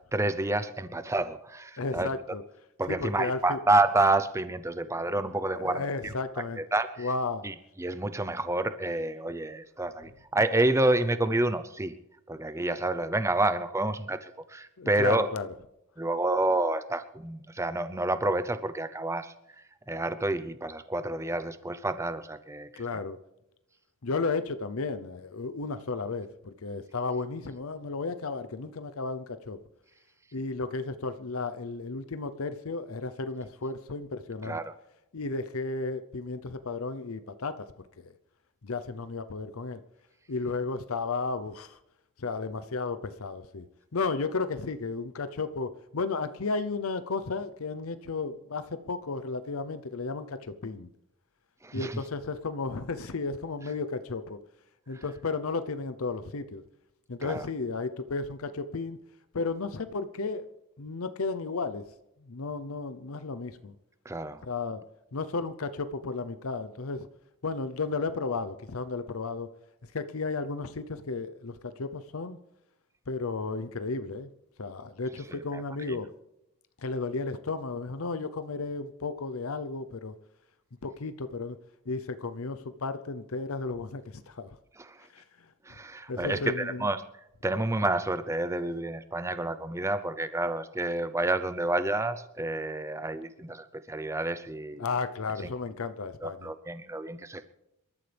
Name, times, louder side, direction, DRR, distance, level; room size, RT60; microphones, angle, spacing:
voice 1, 0.1-2.1 2.8-7.1 7.4-12.0 12.3-15.3 16.0-22.7 34.4-34.7 51.6-52.0 57.2-57.5 64.0-64.4 75.3-75.6 75.9-76.0 84.8-85.1 85.6-87.0 87.4-94.9 96.2-97.5, right 2 dB, 15° right, 12 dB, 0.6 m, -29 dB
voice 2, 1.8-2.4 2.9-3.6 5.4-6.6 7.0-7.4 14.8-15.5 22.8-23.2 24.0-29.6 30.3-34.6 35.1-37.7 38.0-38.1 38.6-39.8 40.3-41.8 42.2-43.7 43.9-50.9 51.7-54.4 54.9-56.6 57.1-59.0 59.3-60.5 60.8-61.8 62.2-63.7 64.4-64.8 65.1-67.1 67.4-69.5 69.8-72.4 73.1-74.3 74.6-76.1 76.8-80.1 80.8-81.6 81.9-84.5 85.1-85.5 86.1-86.9 94.8-96.5, left 3 dB, 70° left, 12 dB, 0.7 m, -33 dB
27.0 x 13.5 x 3.4 m, 0.85 s
head